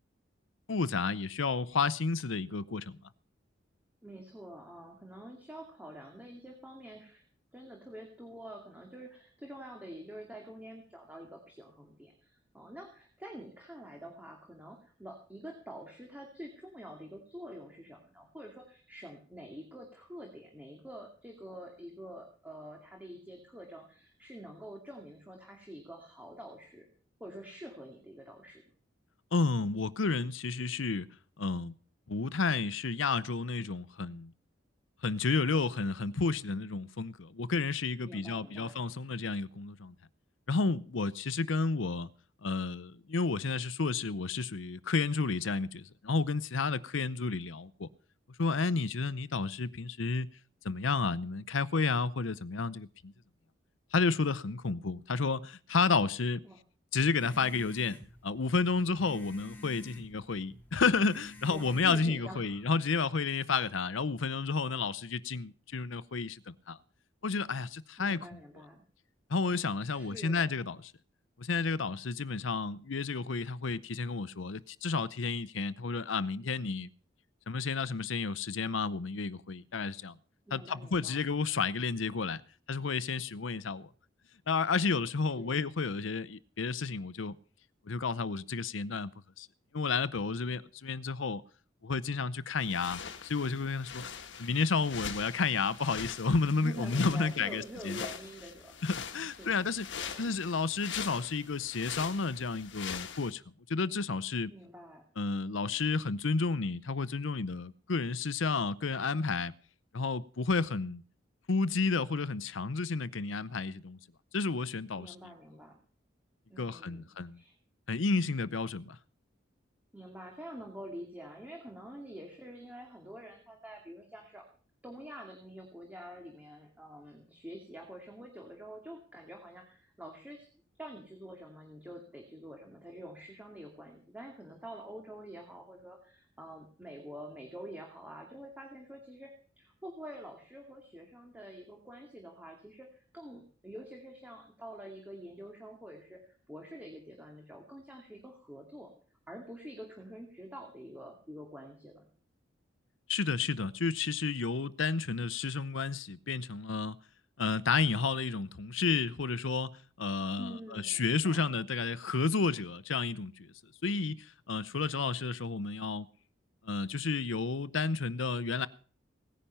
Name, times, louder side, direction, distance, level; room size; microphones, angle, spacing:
voice 1, 0.7-3.0 29.3-31.1 31.4-31.7 32.1-34.3 35.0-39.9 40.5-42.1 42.4-47.9 48.4-50.3 50.6-53.1 53.9-56.4 56.9-58.0 58.2-66.8 67.2-68.4 69.3-70.9 71.4-76.9 77.5-80.2 80.5-82.4 82.7-83.9 84.5-87.4 87.9-89.1 89.4-89.5 89.7-91.4 91.8-94.0 94.4-98.0 98.8-99.9 100.2-103.4 103.7-104.5 105.2-109.5 109.9-111.0 111.5-114.0 114.3-115.3 116.6-117.4 117.9-119.0 153.1-157.0 157.4-159.7 160.0-163.5 163.8-166.1 166.6-168.7, left 4 dB, 90° left, 0.7 m, -31 dB
voice 2, 4.0-7.2 7.5-26.9 27.2-28.6 38.0-38.8 56.4-56.6 61.5-62.6 68.0-68.8 69.9-70.5 80.5-81.3 85.4-85.6 96.5-98.8 99.2-99.5 100.0-100.3 104.5-105.0 114.9-115.8 116.5-117.5 119.9-124.4 124.8-130.5 130.8-139.3 139.6-148.9 149.3-152.0 160.4-161.4, equal, 10° right, 2.3 m, -47 dB
sound 1, 57.2-62.6, left 1 dB, 10° left, 2.9 m, -50 dB
sound 2, 92.6-103.3, left 7 dB, 70° left, 1.4 m, -43 dB
18.0 x 10.0 x 5.7 m
head